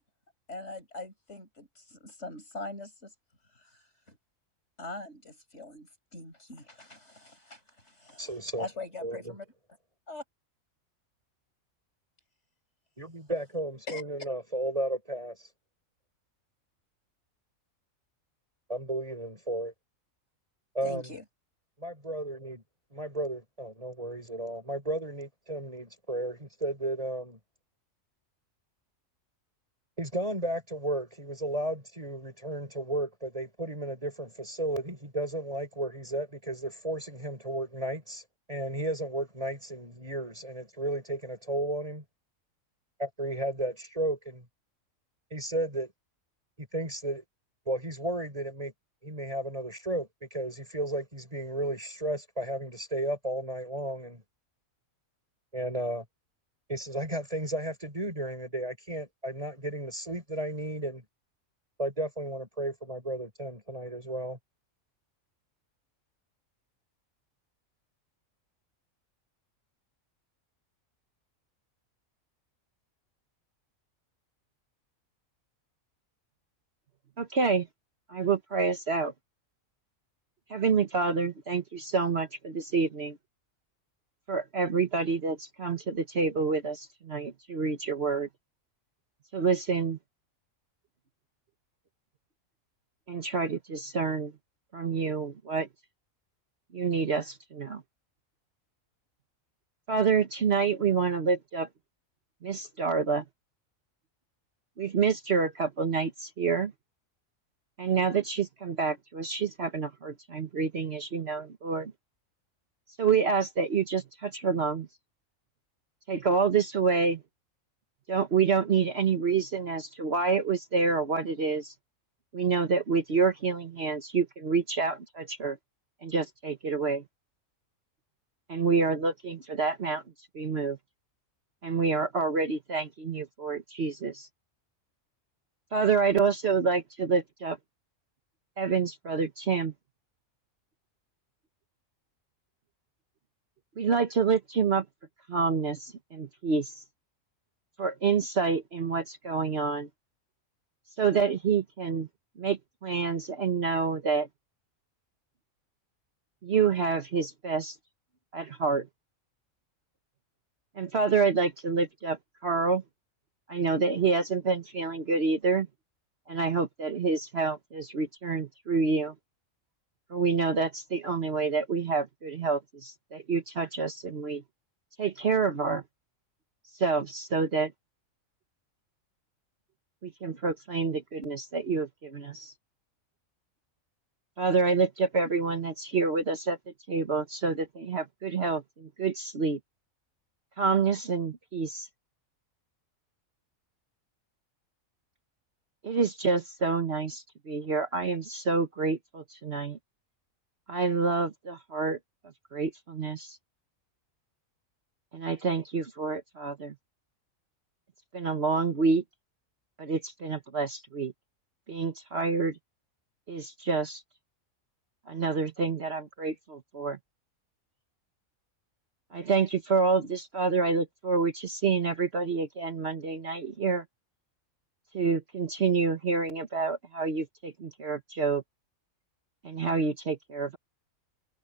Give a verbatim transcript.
And I, I think that some sinuses. I'm just feeling stinky. So, so that's why you gotta pray for me. Oh. You'll be back home soon enough. All that'll pass. I'm believing for it. Um, Thank you. My brother need my brother. Oh, no worries at all. My brother need Tim needs prayer. He said that um, he's gone back to work. He was allowed to return to work, but they put him in a different facility. He doesn't like where he's at because they're forcing him to work nights, and he hasn't worked nights in years, and it's really taken a toll on him after he had that stroke. And he said that he thinks that, well, he's worried that it may he may have another stroke because he feels like he's being really stressed by having to stay up all night long. And and uh, he says, I got things I have to do during the day. I can't, I'm not getting the sleep that I need. And I definitely want to pray for my brother Tim tonight as well. Okay, I will pray us out. Heavenly Father, thank you so much for this evening, for everybody that's come to the table with us tonight to read your word, to listen and try to discern from you what you need us to know. Father, tonight we want to lift up Miss Darla. We've missed her a couple nights here, and now that she's come back to us, she's having a hard time breathing, as you know, Lord. So we ask that you just touch her lungs. Take all this away. Don't we don't need any reason as to why it was there or what it is. We know that with your healing hands, you can reach out and touch her and just take it away. And we are looking for that mountain to be moved. And we are already thanking you for it, Jesus. Father, I'd also like to lift up Evan's brother, Tim. We'd like to lift him up for calmness and peace, for insight in what's going on, so that he can make plans and know that you have his best at heart. And Father, I'd like to lift up Carl. I know that he hasn't been feeling good either, and I hope that his health has returned through you. For we know that's the only way that we have good health, is that you touch us and we take care of ourselves so that we can proclaim the goodness that you have given us. Father, I lift up everyone that's here with us at the table so that they have good health and good sleep, calmness and peace. It is just so nice to be here. I am so grateful tonight. I love the heart of gratefulness, and I thank you for it, Father. It's been a long week, but it's been a blessed week. Being tired is just another thing that I'm grateful for. I thank you for all of this, Father. I look forward to seeing everybody again Monday night here to continue hearing about how you've taken care of Job and how you take care of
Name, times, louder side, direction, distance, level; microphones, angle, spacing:
voice 1, 0.5-3.1 4.1-4.2 4.8-8.3 8.6-9.4 10.1-10.2 13.9-14.0 20.8-21.2, left 2 dB, 55° left, 6.6 m, -42 dB
voice 2, 8.2-8.7 9.0-9.4 13.0-15.5 18.7-19.7 20.7-21.1 21.8-22.6 22.9-27.4 30.0-38.2 38.5-42.0 43.0-44.5 45.3-45.9 46.6-47.2 47.7-48.7 49.0-54.2 55.5-56.1 56.7-61.1 61.8-64.4, right 1 dB, 25° right, 5.3 m, -33 dB
voice 3, 77.2-77.7 78.1-79.1 80.5-83.2 84.3-88.3 89.3-90.0 93.1-94.3 94.7-95.7 96.7-97.8 99.9-101.7 102.4-103.2 104.8-106.7 107.8-111.9 113.0-114.9 116.1-117.2 118.1-121.7 122.3-125.6 126.0-127.0 128.5-130.0 130.3-130.8 131.6-134.3 135.7-137.6 138.6-139.7 143.8-144.8 145.3-146.7 147.8-149.9 151.0-152.1 152.4-154.3 156.4-157.8 158.3-158.9 160.8-162.8 163.5-165.7 166.3-169.1 170.1-174.4 175.0-175.8 176.8-177.7 180.0-182.5 184.4-186.6 186.9-189.6 190.6-191.9 195.8-199.8 200.7-202.0 202.5-203.4 205.1-206.7 208.1-209.0 209.8-211.1 211.7-212.5 213.3-214.0 215.1-217.0 219.1-223.8 224.9-228.4 229.4-230.6, right 5 dB, 50° right, 1.4 m, -28 dB
omnidirectional pair, 1.4 m